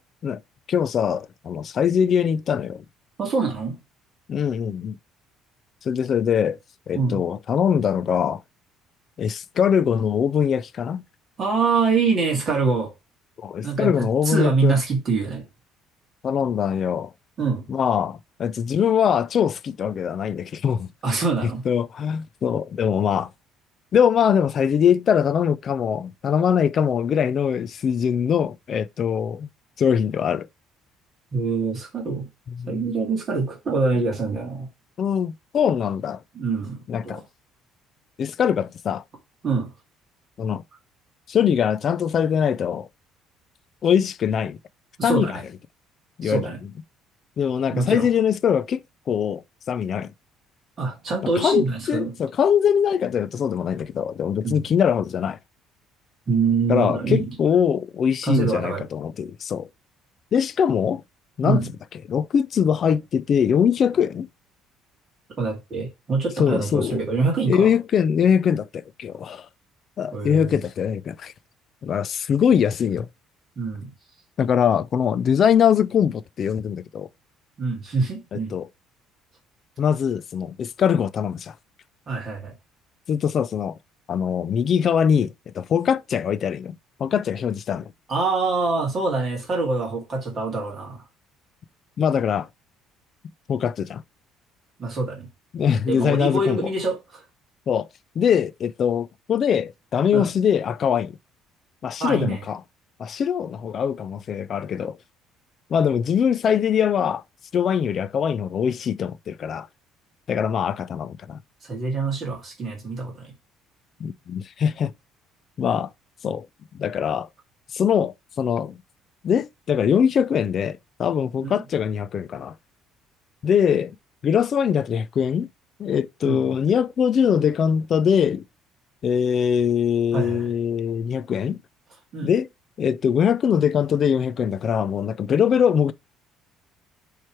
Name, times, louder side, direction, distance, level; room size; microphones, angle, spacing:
voice 1, 0.7-2.8 4.3-5.0 5.8-6.6 6.9-8.4 9.2-11.0 13.4-14.7 16.2-17.1 17.7-20.9 21.7-23.3 23.9-29.5 29.8-30.5 32.6-32.8 35.0-36.2 36.9-37.2 38.2-39.0 40.4-40.6 41.3-42.9 43.8-44.6 45.0-45.4 46.2-46.7 47.4-49.4 49.7-50.1 51.4-55.4 56.7-59.7 60.3-61.0 61.4-61.6 62.1-64.3 66.4-67.0 67.5-69.5 70.0-71.3 71.8-73.1 74.4-77.1 78.3-78.7 79.8-81.5 83.1-83.8 84.1-87.9 92.0-92.5 93.5-94.0 95.5-96.6 97.7-97.9 98.2-101.2 101.8-102.6 103.0-105.0 105.7-107.2 107.5-109.7 110.3-111.4 114.0-114.9 115.6-115.9 116.2-116.5 116.7-117.3 117.7-118.8 119.2-122.5 123.4-123.9 124.2-125.5 125.8-128.4 129.0-131.6 132.2-132.5 132.8-135.9, left 8 dB, 35° left, 0.4 m, -22 dB
voice 2, 3.2-3.8 6.9-7.2 11.4-12.9 13.6-15.5 17.4-17.7 21.0-21.6 31.3-32.3 32.7-34.7 36.3-37.2 39.4-39.7 45.0-45.4 46.2-46.6 47.7-48.1 50.8-52.2 54.4-54.6 56.3-57.3 58.3-58.8 61.4-61.7 65.4-67.7 70.1-70.6 73.6-73.9 77.6-78.5 82.1-82.5 88.1-91.0 94.8-95.3 95.9-97.2 100.1-100.3 102.0-102.4 111.6-113.3 121.4-121.6 126.2-126.4 130.1-130.5 132.1-132.3, right 4 dB, 25° right, 2.1 m, -25 dB
7.4 x 3.2 x 4.7 m
cardioid pair, 180°, 0 cm